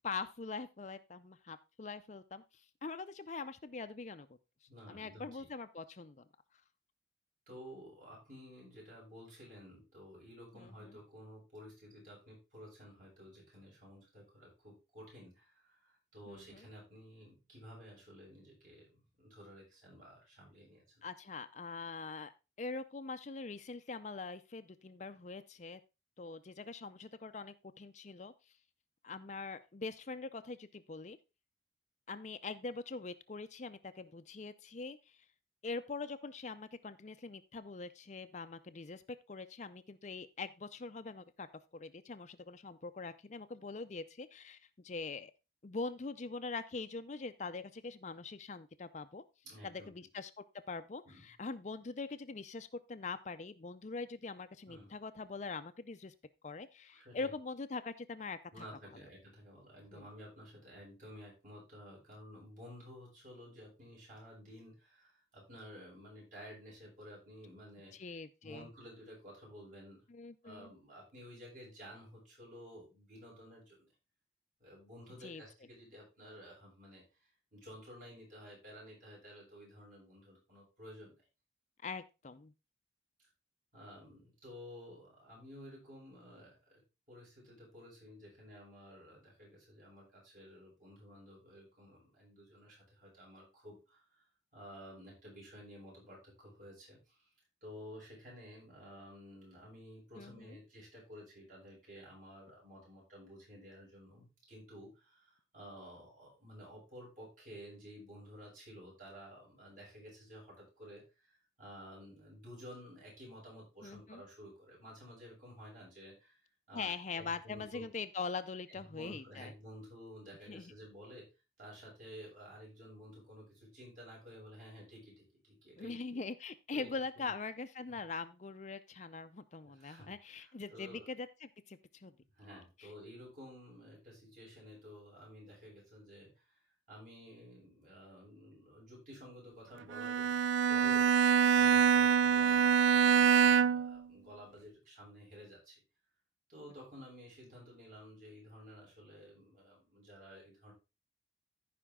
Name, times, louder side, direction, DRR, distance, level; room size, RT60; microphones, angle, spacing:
voice 1, 0.0-4.3 4.9-6.3 10.5-11.0 16.3-16.6 21.0-22.3 22.6-25.8 26.2-28.3 29.0-31.2 32.1-35.2 35.6-39.0 39.3-41.5 41.7-45.3 45.6-49.2 49.6-56.1 56.4-58.6 59.9-60.1 67.9-68.7 70.1-70.7 75.2-75.4 81.8-82.5 100.2-100.6 113.8-114.2 116.7-119.5 120.5-120.7 125.8-132.1 132.8-132.9 141.5-141.7, left 4 dB, 40° left, 11 dB, 0.5 m, -43 dB
voice 2, 4.7-5.3 7.5-21.0 49.4-49.9 51.0-51.3 54.7-54.9 56.9-57.3 58.5-67.9 68.4-70.0 70.4-73.9 74.6-81.2 83.7-86.8 87.1-94.2 94.5-97.3 97.6-117.8 118.7-121.3 121.6-125.9 126.7-126.9 127.1-127.3 127.9-128.0 129.6-130.1 130.4-131.1 132.3-136.6 136.9-140.3 140.7-145.8 146.5-150.7, equal, 45° right, -5 dB, 6.7 m, -53 dB
Bowed string instrument, 139.9-144.0, right 7 dB, 85° right, 0.4 m, -25 dB
14.5 x 5.2 x 3.6 m, 0.28 s
head